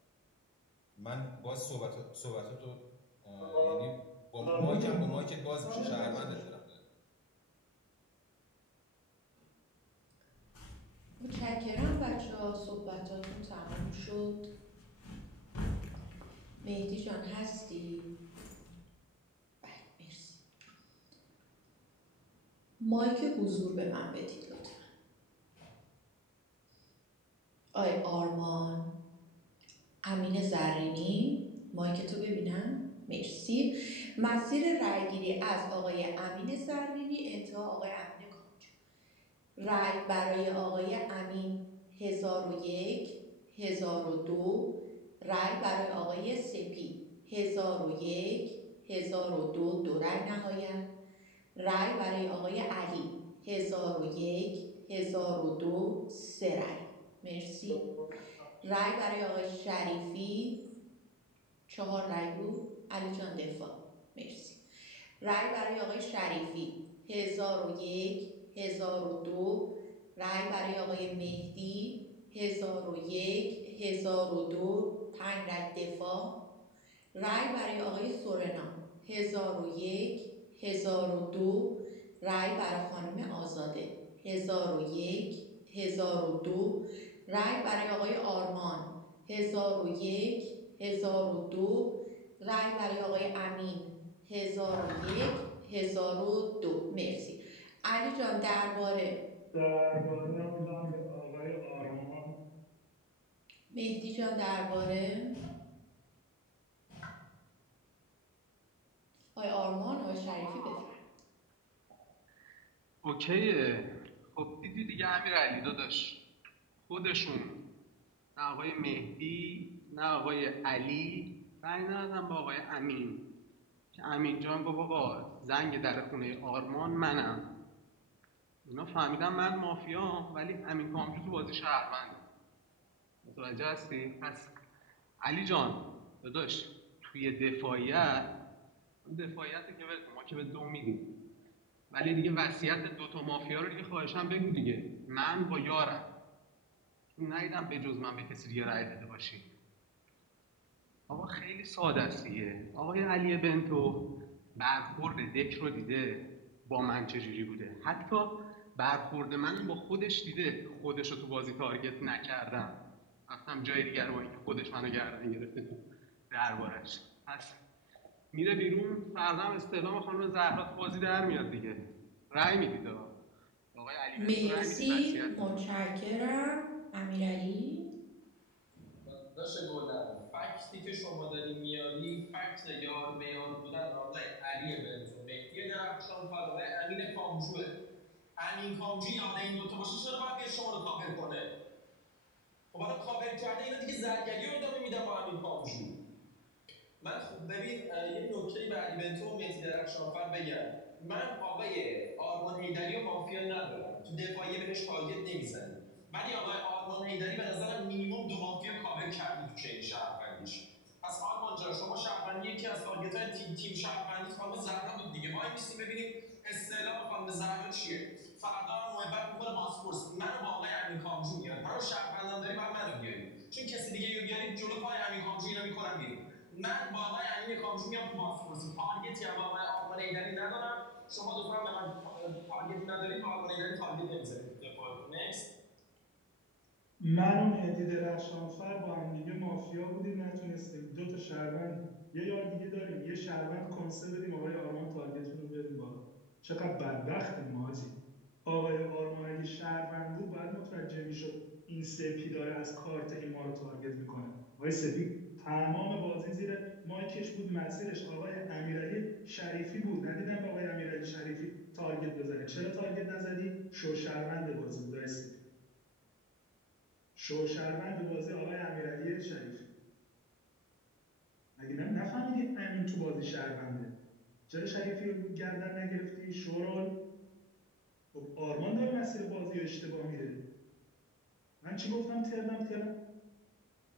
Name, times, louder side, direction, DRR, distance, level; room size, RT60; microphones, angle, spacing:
voice 1, 1.0-2.8 3.2-3.9 4.3-6.8, left 3 dB, 25° left, 2 dB, 0.6 m, -41 dB
voice 2, 3.4-3.8 4.4-5.2 5.6-6.1 57.7-58.1 58.4-58.5 99.5-102.3 237.0-241.8 242.1-246.0 246.4-247.9 248.4-251.3 251.7-254.3 254.6-255.1 255.4-256.6 256.8-265.3 267.2-269.6 271.6-273.9 274.5-276.9 278.1-280.3 281.6-282.8, equal, 70° left, -3 dB, 1.1 m, -37 dB
sound 1, 10.3-18.8, equal, 90° left, 0.8 m, -44 dB
voice 3, 11.2-14.4 16.6-18.0 19.6-20.3 22.8-24.9 27.7-28.9 30.0-31.4 31.7-32.8 33.1-38.3 39.6-41.6 42.0-43.0 43.6-44.6 45.2-46.9 47.3-48.5 48.9-50.8 51.6-53.1 53.4-54.6 54.9-56.8 57.2-57.8 58.3-60.5 61.7-62.6 62.9-63.7 64.2-66.7 67.1-68.1 68.6-69.6 70.2-71.9 72.3-74.9 75.1-76.3 77.1-78.7 79.0-80.2 80.6-81.7 82.2-83.9 84.2-85.4 85.7-88.8 89.3-90.5 90.8-91.8 92.4-93.9 94.3-95.3 95.7-99.1 103.7-105.4 109.4-111.0 174.2-177.9, right 1 dB, 25° right, -2 dB, 0.8 m, -35 dB
voice 4, 94.6-95.3 104.7-104.9 105.3-105.5 106.9-107.1 178.7-187.7 188.4-191.5 192.7-195.9 197.0-200.7 201.0-205.7 206.1-235.4, left 1 dB, 40° left, -6 dB, 1.4 m, -39 dB
voice 5, 110.3-110.9 112.4-112.6 113.0-114.1 114.4-116.2 116.9-117.6 118.4-121.3 121.6-123.2 123.9-127.5 128.7-132.2 133.2-134.5 135.2-135.8 136.2-136.7 137.0-138.3 139.0-141.0 141.9-146.1 147.2-149.4 151.1-154.0 154.6-156.2 156.7-158.3 158.8-162.7 163.3-165.6 166.3-167.0 167.3-167.6 168.3-171.8 172.3-173.1 173.7-175.3, right 6 dB, 80° right, 10 dB, 0.4 m, -35 dB
4.2 x 2.8 x 4.5 m, 1.0 s
head